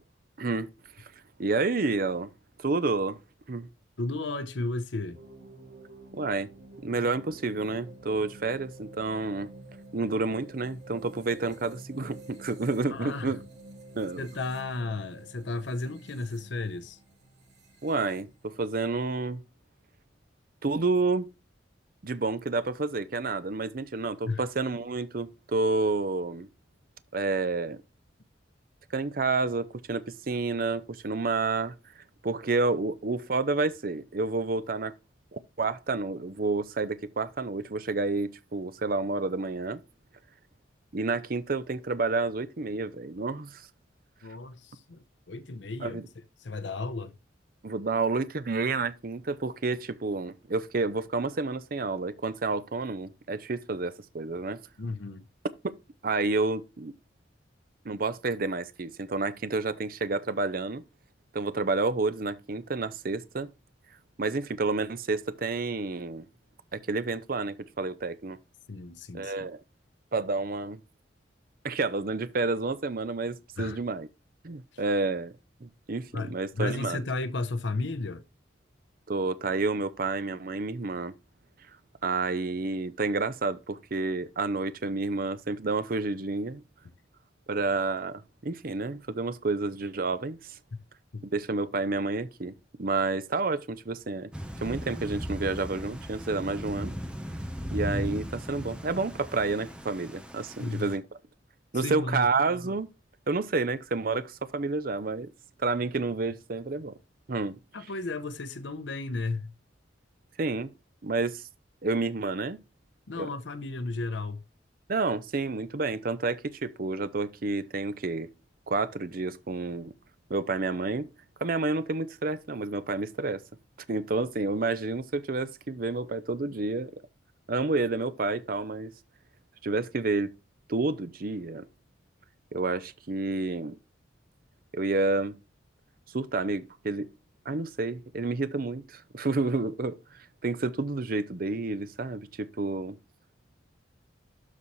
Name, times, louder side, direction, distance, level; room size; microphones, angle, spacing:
voice 1, 1.4-2.3 2.6-3.2 3.5-3.7 6.1-6.5 6.8-9.5 9.9-13.4 13.9-14.3 17.8-19.4 20.6-21.3 22.0-26.5 27.1-27.8 28.9-34.9 35.3-39.8 40.9-43.7 45.8-46.1 47.6-54.6 55.6-55.7 56.0-56.9 57.8-60.8 61.3-63.5 64.2-66.2 66.7-68.4 69.1-69.6 70.1-70.8 71.6-74.1 74.4-75.3 75.6-77.0 79.1-81.1 82.0-86.6 87.5-90.4 91.3-94.3 94.6-96.9 97.7-101.0 101.7-102.9 103.3-105.3 105.6-106.9 107.3-107.6 110.4-110.7 111.0-111.4 111.8-112.6 113.2-113.3 114.9-118.3 118.7-119.9 120.3-121.1 121.4-123.4 123.9-127.0 127.5-128.9 129.6-130.3 130.7-131.6 132.5-133.8 134.7-135.3 136.1-137.1 137.5-140.0 140.4-143.0, right 3 dB, 50° right, 0.6 m, -29 dB
voice 2, 4.0-5.2 12.9-13.4 14.2-17.0 24.2-24.4 44.2-46.0 46.4-47.1 54.8-55.2 68.7-69.5 73.6-73.8 74.7-74.8 76.1-78.2 91.1-91.3 100.6-100.9 101.7-102.3 107.7-109.5 113.1-114.4, left 3 dB, 75° left, 0.8 m, -34 dB
sound 1, 5.1-18.7, right 2 dB, 65° right, 4.4 m, -49 dB
Thunder / Rain, 94.3-101.0, equal, 5° right, 0.9 m, -37 dB
12.5 x 4.2 x 3.1 m
head